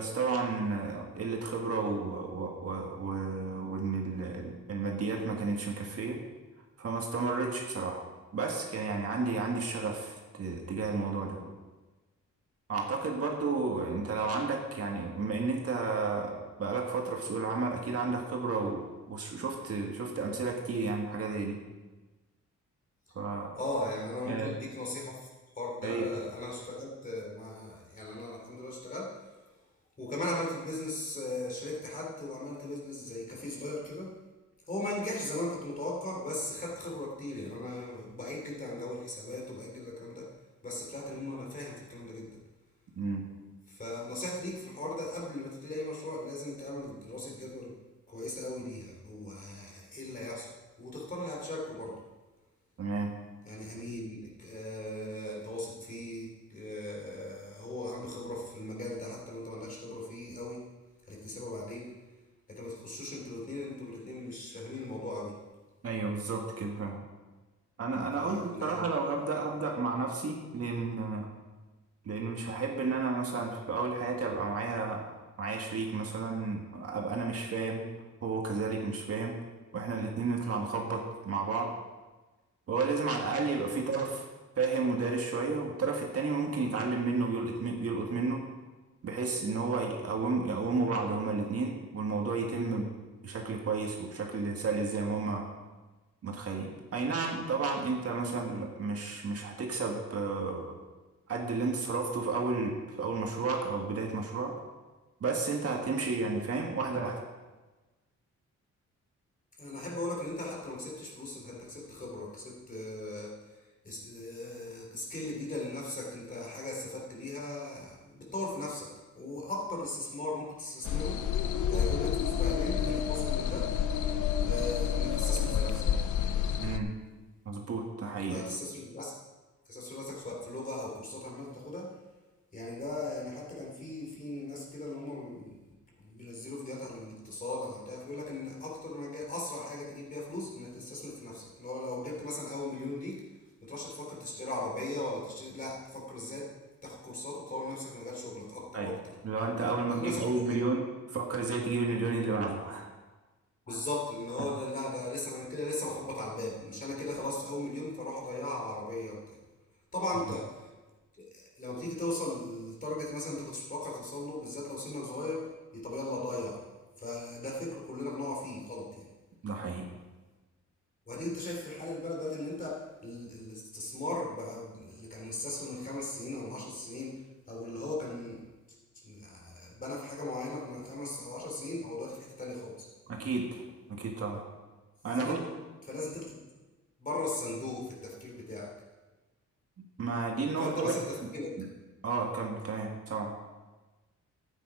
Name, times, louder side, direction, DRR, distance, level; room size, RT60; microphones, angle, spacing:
voice 1, 0.0-6.2 6.8-8.0 8.3-11.5 12.7-21.6 23.1-23.5 24.3-24.6 25.8-26.1 42.9-43.2 52.8-53.1 65.8-67.0 67.8-71.3 72.0-75.1 75.4-77.9 78.2-79.3 79.7-81.7 82.7-84.3 84.5-88.4 89.0-92.9 93.2-95.4 96.2-100.8 101.3-104.5 105.2-107.2 126.6-126.9 127.4-128.4 148.7-149.0 149.2-152.9 169.4-169.9 183.1-183.6 183.9-184.4 185.0-185.5 190.0-190.9 191.6-191.7 192.0-193.3, right 4 dB, 50° right, 1 dB, 1.8 m, -32 dB
voice 2, 23.6-25.3 25.6-29.1 30.0-34.1 34.7-40.3 40.6-42.3 43.7-47.7 48.1-50.5 50.8-52.0 53.4-60.6 61.1-61.9 62.5-65.4 68.1-68.9 109.6-113.3 113.8-121.2 121.7-123.7 124.4-125.8 128.3-129.1 129.7-131.9 132.5-135.6 136.0-143.2 143.6-146.5 146.8-149.0 149.9-150.6 153.7-159.4 159.9-160.6 161.3-165.4 165.7-166.6 167.0-169.0 171.1-177.2 177.5-178.4 179.0-182.9 185.2-185.4 185.8-186.4 187.0-188.7 190.6-191.5, left 2 dB, 30° left, -2 dB, 3.4 m, -38 dB
sound 1, 120.8-126.8, left 8 dB, 80° left, 0.7 m, -29 dB
14.0 x 9.1 x 5.0 m, 1.2 s
wide cardioid pair, 150°, 29 cm